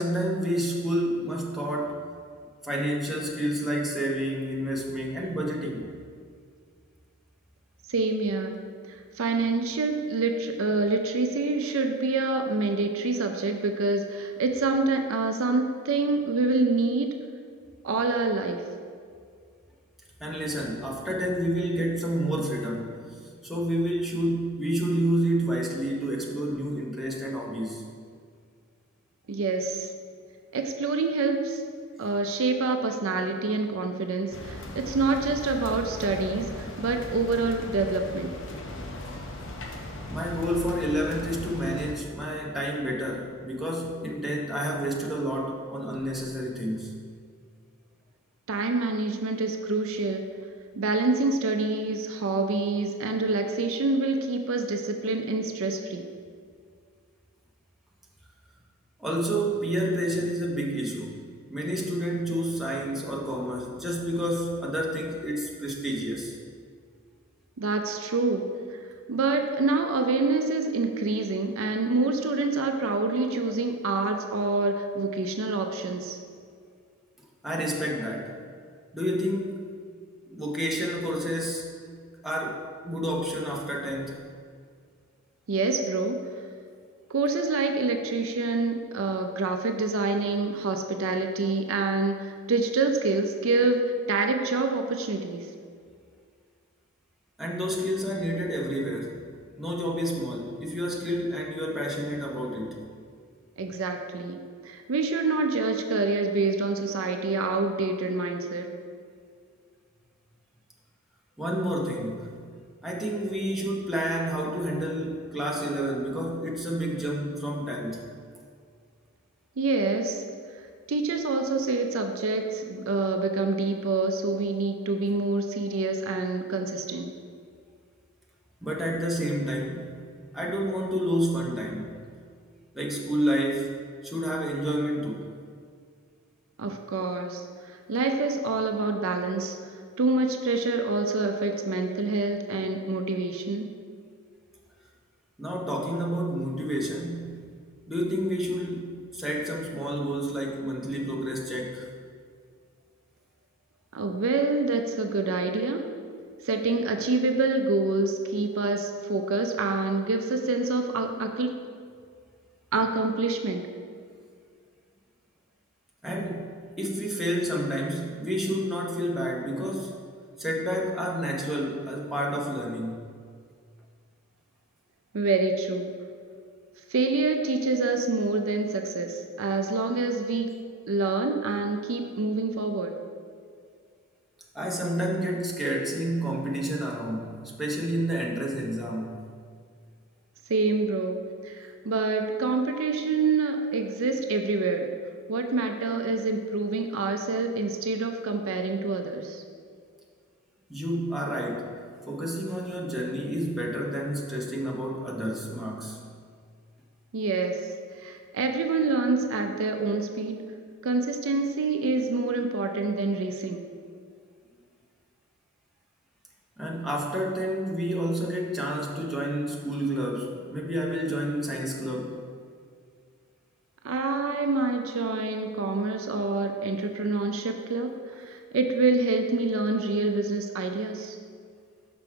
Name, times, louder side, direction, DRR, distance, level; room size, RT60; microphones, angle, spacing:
voice 1, 0.0-2.0 2.6-5.9 20.2-23.0 23.4-27.8 40.1-46.9 59.0-61.2 61.5-66.4 77.4-78.3 78.9-79.7 80.3-81.7 82.2-84.2 97.4-99.2 99.6-102.8 111.4-112.4 112.8-118.0 128.6-130.0 130.3-131.9 132.7-133.7 134.0-135.3 145.4-147.6 147.9-151.9 166.0-170.0 170.4-173.1 184.5-189.3 200.7-201.7 202.1-206.0 216.6-222.2, equal, ahead, -3 dB, 0.8 m, -29 dB
voice 2, 7.9-8.6 9.2-17.1 17.8-18.6 29.3-29.9 30.5-31.6 32.0-38.3 48.5-50.2 50.7-56.0 67.6-68.4 69.1-76.2 85.5-86.2 87.1-93.8 94.1-95.5 103.6-104.4 104.6-108.7 119.6-120.2 120.9-127.1 136.6-137.4 137.9-139.6 140.0-143.7 153.9-155.8 156.4-161.5 162.7-163.6 175.1-175.9 176.9-180.5 180.9-182.9 190.5-194.9 195.3-199.4 207.1-207.6 208.0-210.4 210.8-213.6 223.8-231.2, right 3 dB, 60° right, 5 dB, 0.5 m, -26 dB
sound 1, 34.3-41.9, left 1 dB, 55° left, 0.8 m, -38 dB
5.9 x 5.3 x 4.5 m, 2.1 s
head